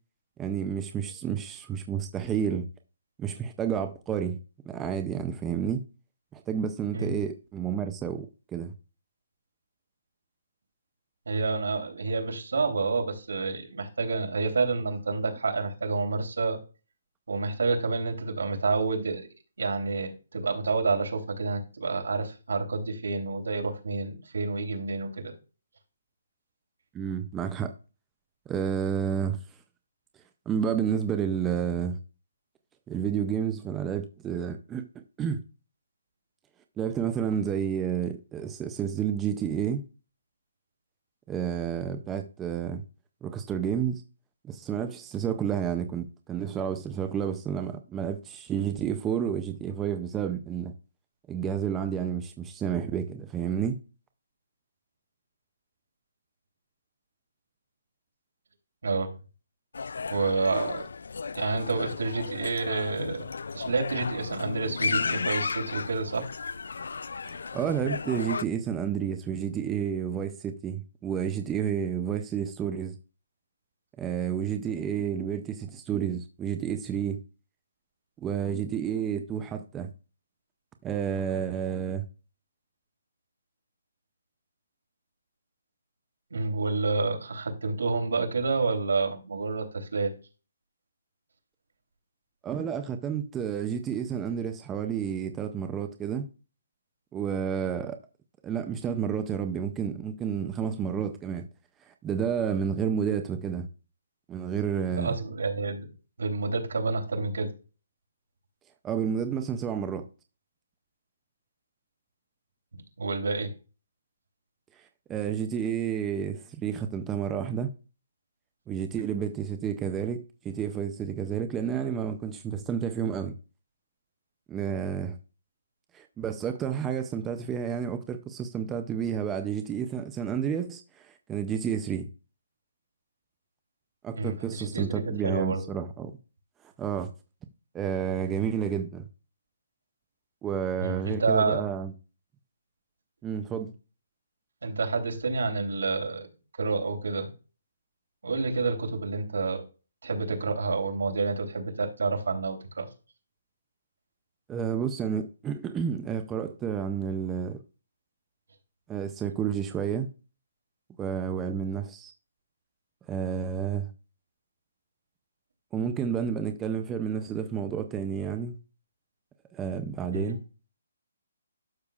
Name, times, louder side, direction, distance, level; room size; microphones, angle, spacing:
voice 1, 0.4-2.7 3.2-4.4 4.7-5.8 6.3-8.3 8.5-8.7 26.9-27.7 28.5-29.4 30.5-32.0 32.9-35.4 36.8-39.8 41.3-42.8 43.2-44.0 44.4-50.7 51.3-53.8 67.2-73.0 74.0-77.2 78.2-79.9 80.8-82.0 92.4-96.3 97.1-98.0 98.4-101.5 101.9-103.7 104.3-105.2 108.8-110.1 115.1-117.7 118.7-123.3 124.5-125.2 125.9-132.1 134.0-136.2 136.8-137.1 137.7-139.1 140.4-141.9 143.2-143.7 154.5-157.6 158.9-160.1 161.0-162.1 163.1-163.9 165.7-168.6 169.5-170.4, right 8 dB, 10° right, 0.4 m, -30 dB
voice 2, 6.9-7.2 11.3-16.6 17.3-19.3 19.6-25.3 58.8-59.2 60.1-60.8 61.3-63.3 63.5-66.3 86.3-90.1 104.9-105.9 106.2-107.5 113.0-113.5 134.1-135.6 140.8-141.6 144.6-146.3 146.6-147.3 148.2-149.6 150.0-152.9 170.1-170.4, right 3 dB, 80° right, 3.2 m, -29 dB
sound 1, 59.7-68.4, left 5 dB, 70° left, 0.3 m, -34 dB
12.0 x 6.6 x 2.4 m
hypercardioid pair, 180°, 0 cm